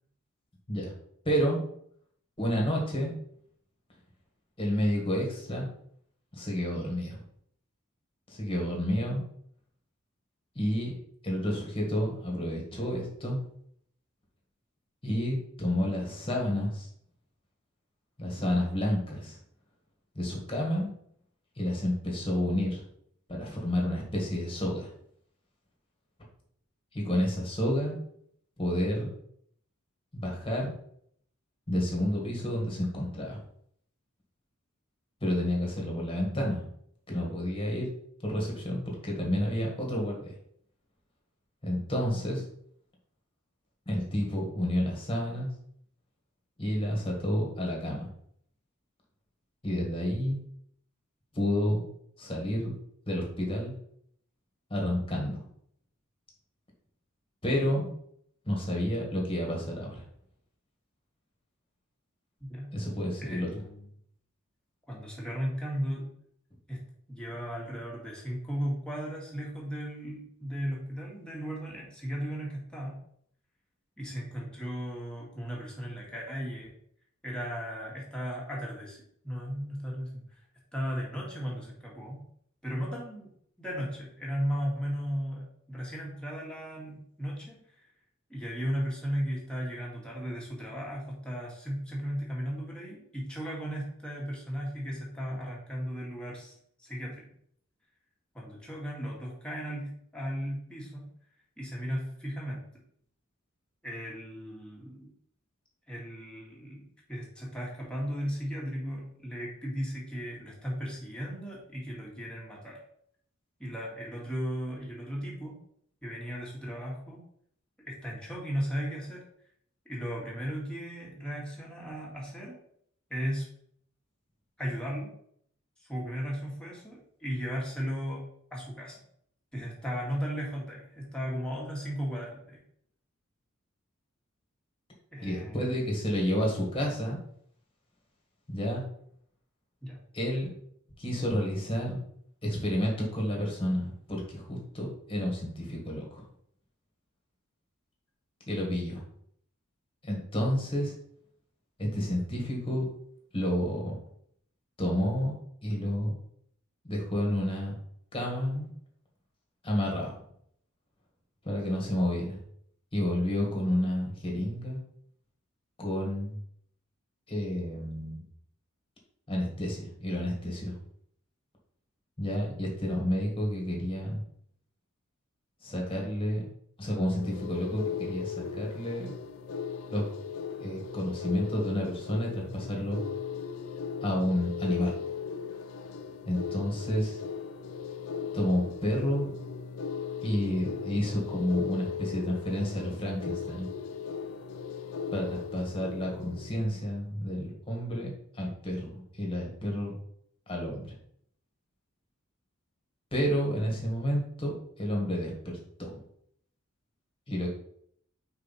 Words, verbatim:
Ya. Pero una noche el médico extra se quedó dormido. Se quedó dormido y el otro sujeto aprovechó esto y tomó las sábanas, las sábanas blancas de su cama y las empezó a unir para formar una especie de soga. Y con esa soga poder bajar del segundo piso donde se encontraba. Pero tenía que hacerlo por la ventana, que no podía ir por recepción porque también había otro guardia. Entonces, el tipo unió las sábanas y las ató a la cama. Y desde ahí pudo salir del hospital arrancando. Pero no sabía lo que iba a pasar ahora. Ya. Eso puede ser el otro. Cuando salió arrancando, llevaba alrededor de cinco cuadras lejos del, del hospital, del lugar de- psiquiátrico en el que estaba, y se encontró con una persona en la calle. Era, estaba atardecido, no, no estaba atardeciendo. Estaba de noche cuando se escapó, pero no tan de noche, eran más o menos recién entrada la noche, y había una persona que estaba llegando tarde de su trabajo, estaba sim- simplemente caminando por ahí y choca con este personaje que se estaba arrancando del lugar s- psiquiátrico. Cuando chocan, los dos caen al, al piso y se miran fijamente. El, el que se está escapando del psiquiátrico le dice que lo están persiguiendo y que lo quieren matar. Y, la, el otro, y el otro tipo, que venía de su trabajo, está en shock y no sabe qué hacer. Y lo primero que reacciona a hacer es ayudarlo. Su primera reacción fue eso y llevárselo a su casa, que estaba no tan lejos de ahí, estaba como a otras cinco cuadras de ahí. Y después de que Eh, se lo llevó a su casa, ya, ya, él quiso realizar experimentos con la persona, porque justo era un científico loco, que lo pilló. Entonces, este científico lo tomó y lo dejó en una cama amarrado para que no se moviera. Y volvió con una jeringa con eh, anestesia y lo anestesió. ¿Ya? Y este era un médico que quería sacarle, o sea, como un científico loco que quería sacarle los eh, conocimientos de una persona y traspasarlo a un animal. Entonces tomó un perro y hizo como una especie de transferencia a los Frankenstein para traspasar la conciencia del hombre al perro y la del perro al hombre. Pero en ese momento el hombre despertó y lo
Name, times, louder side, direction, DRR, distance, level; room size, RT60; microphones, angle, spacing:
voice 1, 1.3-1.6 2.4-3.2 4.6-5.7 6.3-7.2 8.3-9.2 10.6-10.9 11.2-13.4 15.0-16.9 18.2-19.4 20.2-20.9 21.6-22.8 23.3-24.9 26.9-28.0 28.6-29.1 30.1-30.7 31.7-33.4 35.2-36.7 37.1-37.9 38.2-40.2 41.6-42.4 43.9-45.5 46.6-48.1 49.6-50.4 51.3-51.9 52.2-52.8 53.1-53.7 54.7-55.4 57.4-57.9 58.5-60.0 62.7-63.5 135.2-137.2 138.5-138.8 140.1-140.5 141.0-142.0 142.4-146.2 148.5-149.0 150.0-151.0 151.8-152.9 153.3-154.0 154.8-155.4 155.6-156.2 156.8-157.8 158.1-158.7 159.6-160.2 161.4-162.4 162.9-164.8 165.8-166.4 167.3-168.2 169.3-170.8 172.2-174.2 175.6-176.5 176.8-179.1 179.9-180.1 180.6-183.0 184.0-185.0 186.3-187.2 188.3-189.3 190.2-193.7 195.1-200.0 200.5-201.0 203.1-205.9 207.3-207.5, equal, 25° left, -1 dB, 1.9 m, -30 dB
voice 2, 63.2-63.8 64.9-66.1 66.7-66.8 67.1-73.0 74.0-76.7 77.2-80.4 80.7-82.2 82.6-83.3 83.6-87.6 88.3-97.3 98.3-101.1 101.6-102.6 103.8-105.1 105.9-112.8 113.6-115.6 116.0-117.2 117.9-119.2 119.9-122.6 123.1-123.5 124.6-125.1 125.8-128.2 128.5-129.0 129.5-132.6 135.1-136.0 139.8-140.0, equal, 5° left, -4 dB, 2.0 m, -36 dB
sound 1, 177.2-196.6, left 6 dB, 85° left, 0.6 m, -37 dB
5.6 x 4.7 x 4.2 m, 0.67 s
head